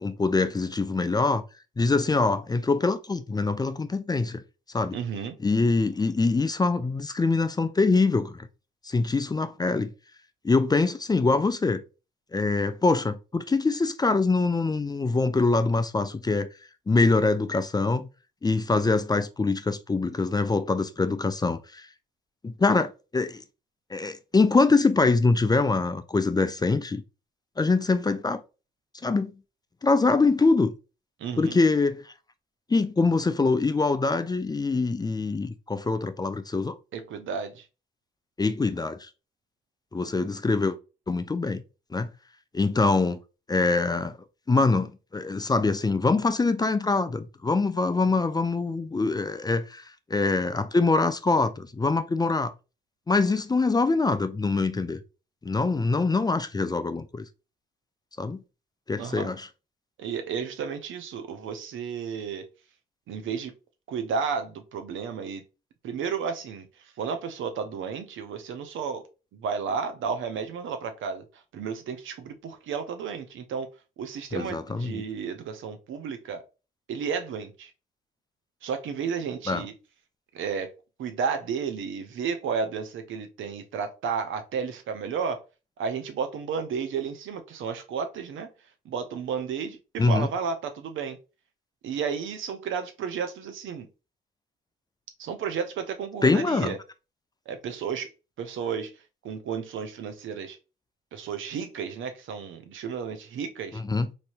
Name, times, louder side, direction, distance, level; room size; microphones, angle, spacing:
voice 1, 0.0-1.4 1.8-4.4 4.7-5.0 5.4-8.5 8.8-9.9 10.4-11.8 12.3-16.5 16.9-18.1 18.4-21.9 22.4-23.4 23.9-27.0 27.6-28.4 29.0-29.3 29.8-30.7 31.4-32.0 32.7-36.8 38.4-39.1 39.9-40.8 41.1-41.6 41.9-42.1 42.5-43.2 43.5-44.2 44.5-49.8 50.1-52.5 53.1-55.0 55.4-57.2 58.2-58.4 58.9-59.5 74.3-75.0 79.5-79.6 90.0-90.3 96.2-96.8 103.7-104.1, left 3 dB, 20° left, 0.4 m, -24 dB
voice 2, 4.9-5.4 31.2-31.6 36.9-37.6 59.0-59.3 60.0-62.5 63.1-63.5 63.9-65.4 65.8-66.7 67.0-69.0 69.3-71.2 71.5-73.7 74.0-76.4 76.9-77.7 78.6-79.7 80.3-80.7 81.0-85.4 85.8-88.5 88.9-91.2 91.8-93.9 95.2-96.8 97.5-98.1 98.4-98.9 99.2-100.6 101.1-103.8, right 6 dB, 75° right, 0.6 m, -32 dB
3.3 x 2.7 x 2.5 m
supercardioid pair, 50°, 21 cm